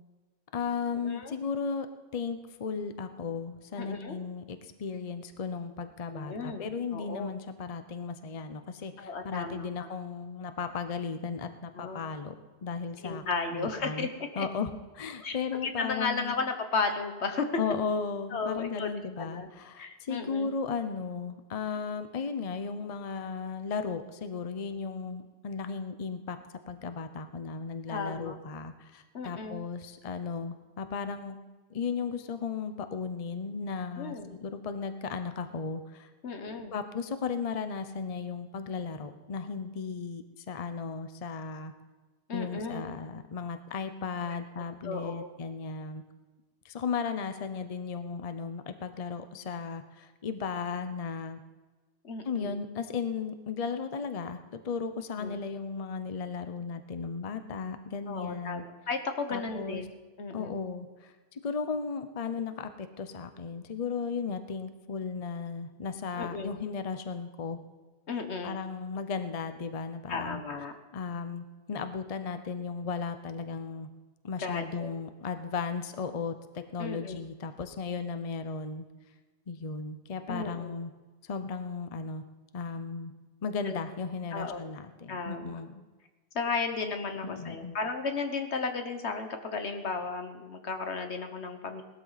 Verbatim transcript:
Um, siguro thankful ako sa Mm. naging experience ko nung pagkabata, Ayun, pero hindi naman oo. siya parating masaya 'no, kasi Oo, parati tama din ka. akong napapagalitan at Oh, napapalo dahil same sa tayo. kakulitan, oo. Pero Mag-isa na nga lang ako parang napapalo pa. Oo, Oo, parang ikaw gano'n din 'di ba? pala. Mm. Siguro ano, um, ayun nga yung mga laro siguro yun yung ang laking impact sa pagkabata ko na Tama. naglalaro ka. Mm. Tapos ano, ah, parang yun yung gusto kong baunin na Hmm. siguro 'pag nagkaanak ako, Mm. pap gusto ko rin maranasan niya yung paglalaro na hindi sa ano, sa yung sa Mm. mga iPad, Gadget, tablet, oo. ganyan. Gusto ko maranasan niya din yung ano, makipaglaro sa iba na alam mo yun, Mm. as in naglalaro talaga. Tuturo ko sa Hmm. kanila yung mga nilalaro natin nung bata, Oo, ganyan. tama. Kahit ako gano'n din, Tapos mm. oo, siguro kung paano nakaapekto sa'kin, siguro yun nga thankful na nasa yung Mm. henerasyon ko Mm. parang maganda 'di ba, na parang, Tama. um, naabutan natin yung wala talagang Gadget. masyadong advance, oo, Mm. technology. Tapos ngayon na meron, yun. Kaya Mm. parang sobrang ano, um, maganda yung Oo, henerasyon natin, tama. mm. Sang-ayon din naman ako sa'yo. Mm. Parang ganyan din talaga din sa'kin kapag halimbawa magkakaroon na din ako ng pami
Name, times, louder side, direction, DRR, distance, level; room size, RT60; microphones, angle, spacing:
voice 1, 0.5-1.9 2.1-12.3 12.6-13.2 13.5-14.1 14.4-16.4 17.6-26.4 26.7-31.4 31.7-36.1 36.7-41.7 42.3-46.0 46.6-51.4 52.2-58.6 59.3-59.8 60.3-67.6 68.4-70.4 70.9-73.9 74.2-78.9 79.5-80.9 81.2-82.2 82.5-83.1 83.4-85.8 87.2-87.7, left 5 dB, 35° left, 9 dB, 0.7 m, -35 dB
voice 2, 3.8-4.2 6.1-6.6 6.9-7.3 9.0-9.9 11.7-12.1 13.0-14.5 15.2-15.4 15.6-17.5 18.3-18.9 19.2-19.5 19.8-20.5 27.9-28.4 29.1-29.7 33.9-34.3 36.2-36.7 42.3-42.9 44.3-44.4 44.8-45.3 52.0-52.6 55.2-55.4 58.1-59.9 60.2-60.6 66.2-66.5 68.1-68.6 70.1-70.7 74.4-74.9 76.8-77.2 80.3-80.7 83.6-83.8 84.3-84.7 85.1-85.6 86.3-91.8, left 4 dB, 75° left, 6 dB, 1.5 m, -34 dB
19.0 x 13.0 x 4.1 m, 1.3 s
omnidirectional pair, 1.1 m